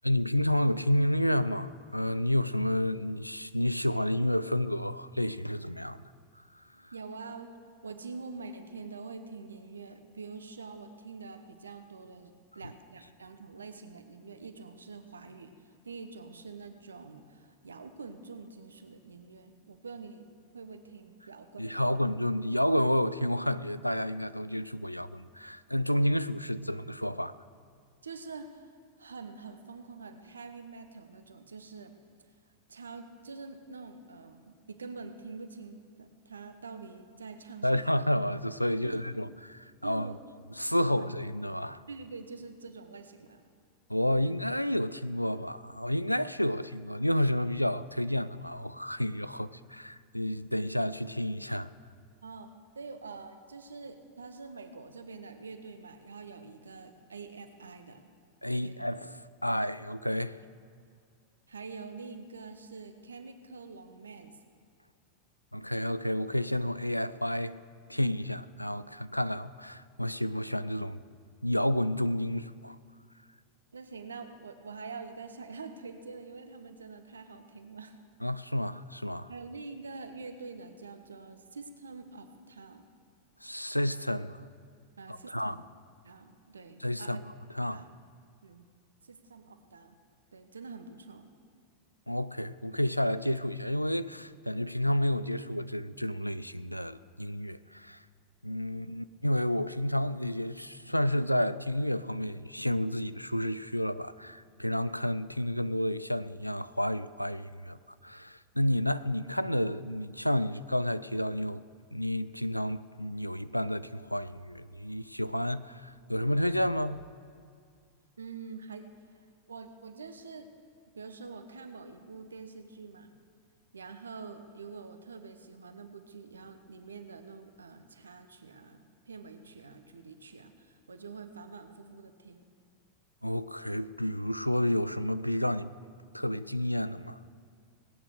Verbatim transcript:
哎，你平常听音乐吗？嗯、你有什么喜你喜欢的音乐风格和类型是怎么样的？有啊，我几乎每天都会听音乐。比如说，我听的比较多的两两两种类型的音乐，一种是华语，另一种是那种摇滚重金属的音乐。我不知道你会不会听摇滚？摇滚就摇滚我有听，我很明白那重金属和摇滚。那重金属是怎么个说法？就是很很疯狂的 heavy metal 那种，就是超就是那种呃，你根本听不清他到底在唱什么。呃，就所以就是那种呃嘶吼型的吧。对对对，就是这种类型的。我应该有听过吧？我应该是有听过。你有什么比较推荐的吗？我可以后你等一下去听一下。哦，对，呃，就是他是美国这边的乐队嘛，然后有一个 A F I 的，A F I，OK，还有另一个是 Chemical Romance。OK OK，我可以先从 A F I 听一下，然后看看看我喜不喜欢这种摇滚重金属。那行，那我我还有一个想要推荐，因为他们真的太好听了。啊，是吗？是吗还有另一个乐队的叫做 System of Down。？System 啊，System of 啊 Down，对啊，System 啊，啊嗯，System of Down，对，真的很不错。，OK，我可以下来接触一下，因为感觉平常没有接触过这这种类型的音乐。嗯，因为我平常也算是在听音乐方面陷入自己的舒适区了吧。平常看听更多的像像华语华语音乐吧。那你呢？你看的像你刚才提到这种，你平常有一半在听华语音乐，你喜欢有什么推荐吗？嗯，还我我就是，比如说我看某一部电视剧嘛，然后如果我特别喜欢那部剧，然后里面的那种呃插曲啊、片尾曲啊、主题曲啊，我就会反反复复的听。OK，比如说有什么比较特别惊艳的吗？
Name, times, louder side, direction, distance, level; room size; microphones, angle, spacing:
voice 1, 0.0-6.0 6.8-6.9 21.6-27.4 37.6-40.1 40.6-41.8 43.9-51.7 58.4-59.1 59.4-60.4 65.5-67.6 67.9-71.0 71.4-72.8 78.2-79.3 83.4-84.4 85.1-85.6 86.8-87.2 87.5-87.8 92.1-98.0 98.4-107.8 108.0-111.6 111.9-117.0 133.2-135.7 136.1-137.2, left 1 dB, 90° left, 0.3 m, -30 dB
voice 2, 6.9-20.3 20.5-22.0 28.0-28.7 29.0-32.0 32.7-37.9 38.8-39.2 39.8-40.2 41.0-41.1 41.9-43.4 52.2-58.1 58.6-58.8 61.5-64.4 68.2-68.4 73.7-78.0 79.3-82.9 85.0-85.6 86.0-87.2 87.7-88.0 88.4-88.7 89.0-90.0 90.3-91.3 98.7-98.9 118.2-120.5 120.9-123.2 123.7-132.5, right 4 dB, 75° right, 1.0 m, -46 dB
18.0 x 9.0 x 6.6 m
figure-of-eight pair, 90°, 0 cm